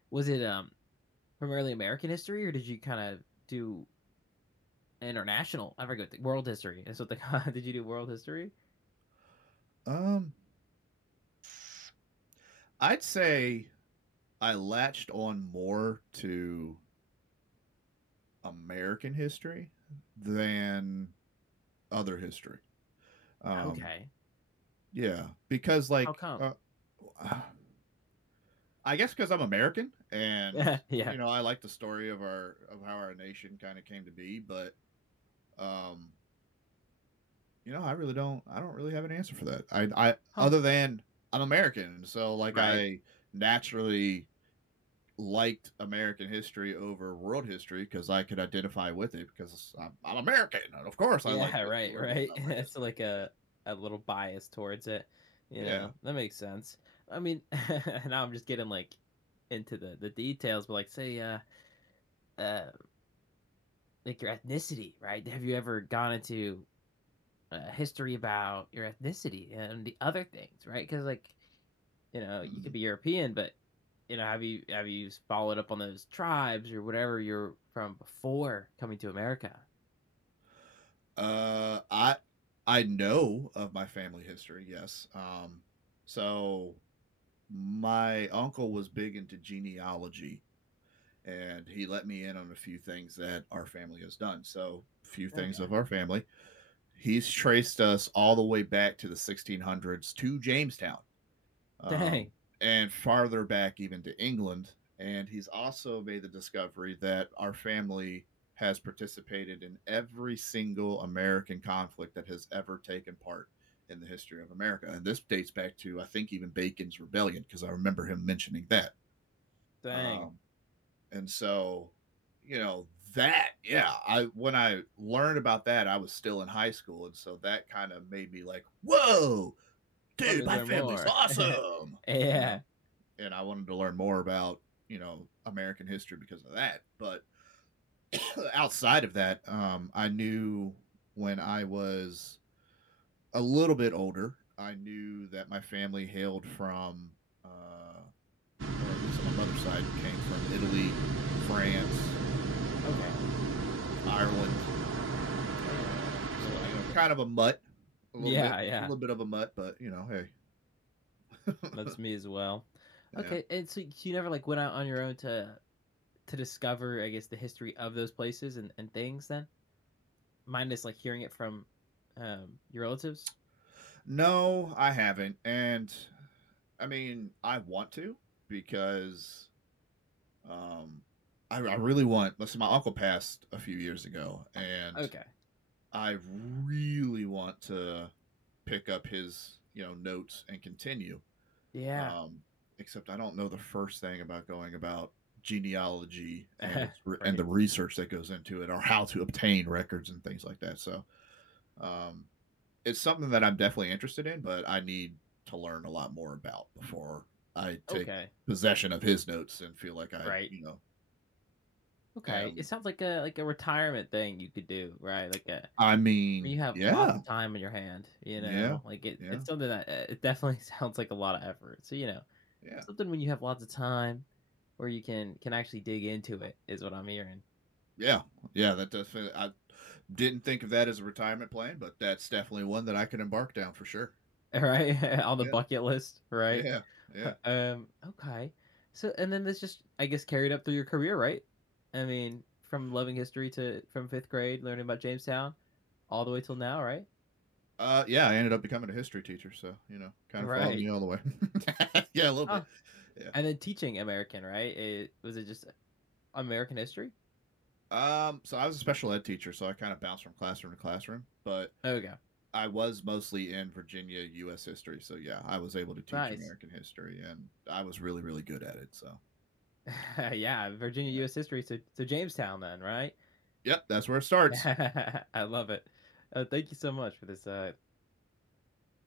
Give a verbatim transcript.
Was it um primarily American history, or did you kind of do international? I forget world history. And so the did you do world history? Um, I'd say I latched on more to American history than other history. Um, okay. Yeah, because like, how come? Uh, I guess because I'm American, and yeah. you know, I like the story of our of how our nation kind of came to be, but um, you know, I really don't. I don't really have an answer for that. I, I huh. other than I'm American, so like right. I naturally liked American history over world history because I could identify with it because I'm, I'm American, and of course I yeah, like. Yeah, right, right. It's like a a little bias towards it. You know, yeah, that makes sense. I mean, now I'm just getting like into the, the details, but like say, uh, uh, like your ethnicity, right? Have you ever gone into uh, history about your ethnicity and the other things, right? Because like, you know, you could be European, but you know, have you have you followed up on those tribes or whatever you're from before coming to America? Uh, I I know of my family history, yes. Um, so. My uncle was big into genealogy, and he let me in on a few things that our family has done. So a few things okay. of our family. He's traced us all the way back to the sixteen hundreds to Jamestown. Dang. Um, and farther back even to England. And he's also made the discovery that our family has participated in every single American conflict that has ever taken part in the history of America. And this dates back to, I think, even Bacon's Rebellion, because I remember him mentioning that. Dang. Um, and so, you know, that, yeah, I when I learned about that, I was still in high school. And so that kind of made me like, whoa, dude, my family's awesome. Yeah. And I wanted to learn more about, you know, American history because of that. But outside of that, um, I knew when I was a little bit older, I knew that my family hailed from, uh, or at least on my mother's side, came from Italy, France, okay, Ireland. Uh, so, you know, kind of a mutt. A yeah, bit, yeah. A little bit of a mutt, but, you know, hey. That's me as well. Okay, yeah. And so you never, like, went out on your own to to discover, I guess, the history of those places and, and things then? Minus, like, hearing it from um your relatives? No, I haven't. And I mean, I want to because um I, I really want. Listen, my uncle passed a few years ago, and okay, I really want to pick up his, you know, notes and continue. Yeah. Um, except I don't know the first thing about going about genealogy and, right. and the research that goes into it, or how to obtain records and things like that. So Um, it's something that I'm definitely interested in, but I need to learn a lot more about before I take okay. possession of his notes and feel like I, right. you know. Okay, um, it sounds like a like a retirement thing you could do, right? Like a. I mean, you have yeah. lots of time in your hand, you know. Yeah. Like it, yeah. it's something that uh, it definitely sounds like a lot of effort. So you know, yeah. something when you have lots of time, where you can can actually dig into it is what I'm hearing. Yeah, yeah, that does. I didn't think of that as a retirement plan, but that's definitely one that I could embark down for sure. Right, on the yeah. bucket list, right? Yeah, yeah. Um, okay. So, and then this just, I guess, carried up through your career, right? I mean, from loving history to from fifth grade, learning about Jamestown, all the way till now, right? Uh, yeah, I ended up becoming a history teacher, so you know, kind of right. followed me all the way. Yeah, a little oh. bit. Yeah. And then teaching American, right? It was it just American history? Um, so I was a special ed teacher, so I kind of bounced from classroom to classroom, but okay. I was mostly in Virginia U S history. So yeah, I was able to teach nice. American history, and I was really, really good at it. So yeah, Virginia U S history. So, so Jamestown then, right? Yep. That's where it starts. I love it. Uh, thank you so much for this, uh,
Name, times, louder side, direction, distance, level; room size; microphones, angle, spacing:
voice 1, 0.1-0.7 1.4-3.2 3.5-3.8 5.0-8.5 23.5-24.1 26.0-26.4 30.5-31.2 40.4-40.5 42.5-42.8 51.3-53.3 53.7-55.0 55.5-56.8 57.1-58.8 59.5-61.6 62.4-62.7 64.1-66.6 67.5-71.2 72.1-73.5 74.1-78.0 78.2-79.6 95.3-95.7 101.9-102.3 119.8-120.3 130.3-131.1 131.4-131.6 132.1-132.6 152.8-153.2 155.7-155.9 156.4-157.0 158.2-158.9 161.7-165.6 166.3-169.5 170.5-171.6 172.2-173.3 184.9-185.2 191.7-192.2 196.6-196.9 197.2-197.4 207.9-208.3 210.2-210.5 212.2-215.6 216.4-222.2 222.9-224.2 224.8-227.4 234.5-236.6 237.2-238.5 238.9-241.4 241.9-242.4 242.7-245.5 246.1-247.0 250.4-250.9 252.5-252.6 253.3-255.6 256.3-257.1 261.8-262.2 266.1-266.5 269.9-273.1 274.5-275.8 276.3-277.8, left 3 dB, 20° left, 0.4 m, -35 dB
voice 2, 9.9-10.3 11.4-11.9 12.8-13.7 14.4-16.8 18.4-21.1 21.9-22.6 23.4-23.9 24.9-26.1 26.4-26.5 27.0-27.5 28.8-30.6 31.1-34.7 35.6-36.1 37.7-41.0 41.3-43.0 43.3-44.2 45.2-52.1 55.6-55.9 72.4-72.7 80.6-80.7 81.2-82.2 82.7-85.6 86.1-86.7 87.5-90.4 91.2-94.8 95.1-96.6 97.0-101.0 101.8-102.3 102.6-104.7 105.0-108.2 108.6-113.4 113.9-118.9 119.9-120.4 121.1-121.9 122.5-122.9 123.1-129.5 130.2-132.0 132.3-132.6 133.2-134.6 134.9-137.2 138.1-140.8 141.2-142.4 143.3-144.3 144.6-147.1 147.4-148.1 148.8-150.9 151.4-152.2 152.9-153.4 154.1-154.7 155.6-157.6 158.1-158.5 158.8-160.3 161.5-162.0 163.1-163.4 173.7-176.1 176.8-178.2 178.5-179.4 180.4-181.0 181.5-185.0 185.9-188.1 188.7-191.2 191.9-192.4 192.9-195.1 195.4-201.0 201.8-202.2 202.8-205.2 205.5-207.2 207.6-208.1 208.5-210.8 212.3-212.7 215.8-217.2 218.4-218.8 219.2-219.5 222.6-222.9 228.0-228.2 228.5-234.1 235.4-235.6 236.5-236.8 237.1-237.3 247.8-252.6 253.2-253.3 257.9-261.7 262.5-269.2 271.1-271.2 273.6-274.7, right 5 dB, 40° right, 0.5 m, -33 dB
sound 1, 148.6-156.9, right 3 dB, 85° right, 0.7 m, -34 dB
3.5 x 2.6 x 2.5 m
head